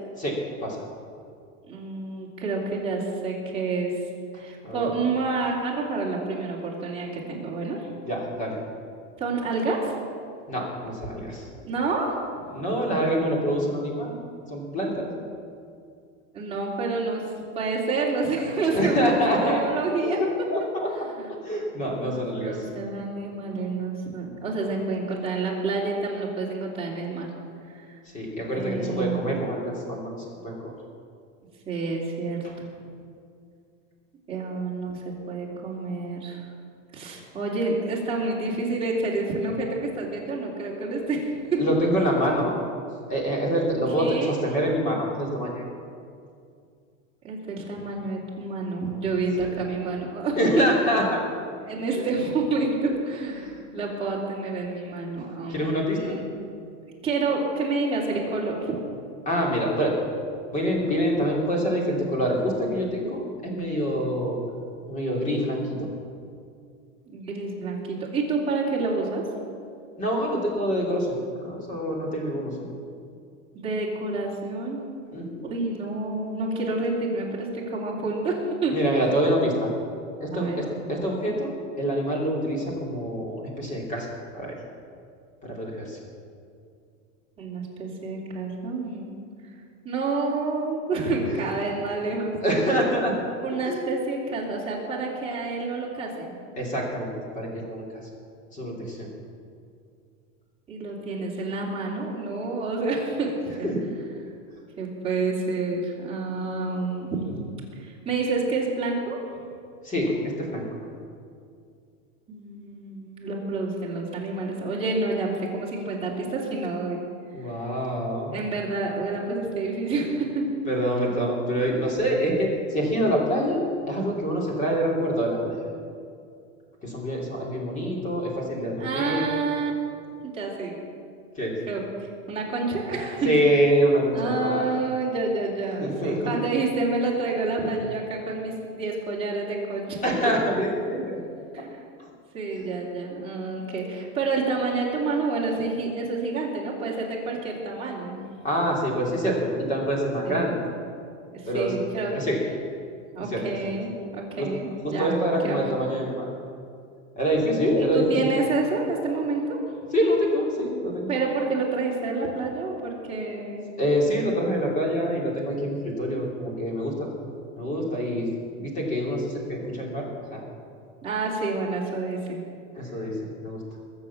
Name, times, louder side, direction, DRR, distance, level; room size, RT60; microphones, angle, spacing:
voice 1, 0.2-0.8 4.6-4.9 8.0-8.6 10.5-11.5 12.5-14.2 14.5-15.1 18.7-19.6 20.0-21.1 21.4-22.7 28.1-30.7 32.4-32.5 41.6-42.5 43.1-45.6 50.3-51.2 53.4-53.6 55.5-56.2 59.2-59.9 60.5-64.4 64.9-65.9 70.0-72.5 75.1-75.4 78.7-79.7 80.2-84.6 85.4-86.0 91.3-91.4 92.4-93.1 93.6-93.8 96.6-97.8 98.5-99.1 103.6-103.8 109.8-110.7 117.3-118.3 120.6-125.6 126.8-129.3 131.4-131.6 133.2-134.7 135.8-136.3 140.0-141.2 142.0-142.1 142.5-142.7 148.4-150.6 151.5-151.7 152.1-152.4 153.3-153.4 154.4-154.5 154.8-156.3 157.2-158.3 159.9-161.1 163.8-167.1 167.6-168.3 168.6-170.5 172.8-173.6, equal, 20° left, -2 dB, 3.1 m, -26 dB
voice 2, 1.7-7.9 9.2-10.0 11.6-12.2 12.5-12.6 16.3-20.2 21.1-21.3 22.0-27.3 27.7-28.0 28.5-29.5 31.7-32.4 34.3-36.4 36.9-41.8 43.9-44.4 47.2-51.0 51.6-56.2 57.0-58.7 67.1-69.2 73.5-74.8 75.4-78.8 80.3-80.6 87.4-89.2 89.8-92.4 93.4-96.3 100.7-103.7 104.8-107.4 107.8-109.2 112.3-117.0 118.3-120.5 128.8-129.7 130.2-130.7 131.7-133.3 134.1-140.0 141.5-141.8 142.3-148.2 150.2-150.6 151.3-152.1 153.1-155.6 157.8-159.6 161.1-163.6 171.0-172.4, right 3 dB, 15° right, -6 dB, 3.2 m, -28 dB
22.0 x 7.3 x 7.2 m, 2.3 s
supercardioid pair, 165°, 40 cm